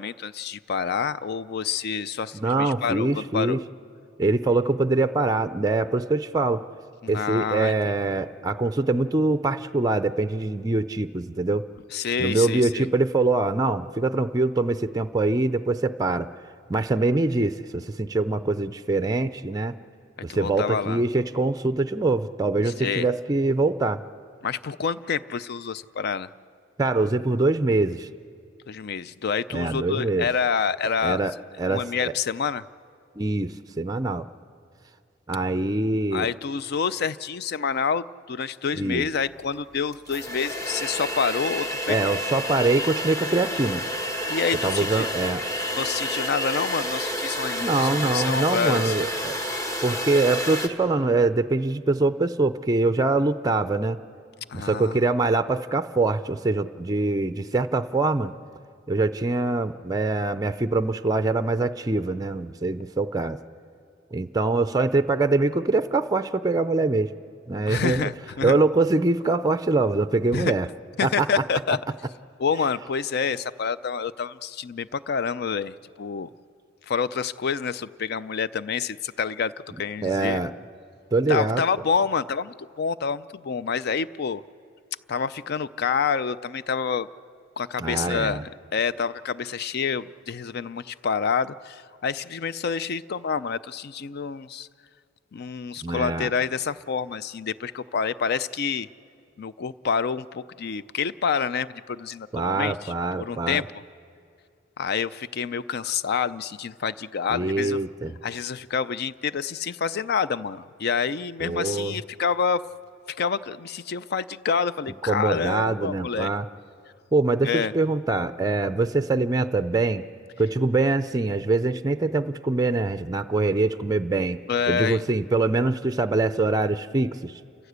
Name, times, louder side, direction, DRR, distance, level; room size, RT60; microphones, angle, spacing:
voice 1, 0.0-3.6 7.0-7.7 11.9-12.9 20.3-21.0 22.8-23.1 24.4-26.3 28.7-31.2 31.7-32.6 36.1-42.0 44.3-45.1 45.8-49.0 54.5-55.0 67.7-68.6 70.3-70.5 71.0-71.8 72.4-76.3 76.9-79.5 79.8-80.4 81.3-84.4 85.1-87.1 87.6-94.7 95.3-98.9 99.4-102.9 103.2-103.8 104.8-107.8 108.2-112.6 113.2-116.3 117.4-117.7 124.5-125.0, left 6 dB, 55° left, 16 dB, 0.5 m, -27 dB
voice 2, 2.3-3.6 4.2-6.6 7.1-11.6 12.2-16.3 16.7-19.7 20.2-24.0 26.8-28.1 29.5-30.3 31.0-32.1 33.2-34.3 35.3-36.3 38.8-39.1 41.9-43.8 44.6-45.4 47.6-49.3 49.8-54.0 54.5-58.3 58.9-63.4 64.1-67.1 67.5-68.1 68.4-70.7 71.0-71.3 80.0-80.5 81.1-81.6 87.8-88.4 95.8-96.3 102.3-103.6 107.3-108.2 111.4-112.0 115.1-116.5 117.1-120.0 120.4-124.4 124.7-127.3, right 3 dB, 20° right, 10 dB, 0.5 m, -24 dB
sound 1, 39.4-39.5 39.9-50.7, equal, 15° left, 1.1 m, -29 dB
29.0 x 15.0 x 8.1 m, 2.4 s
head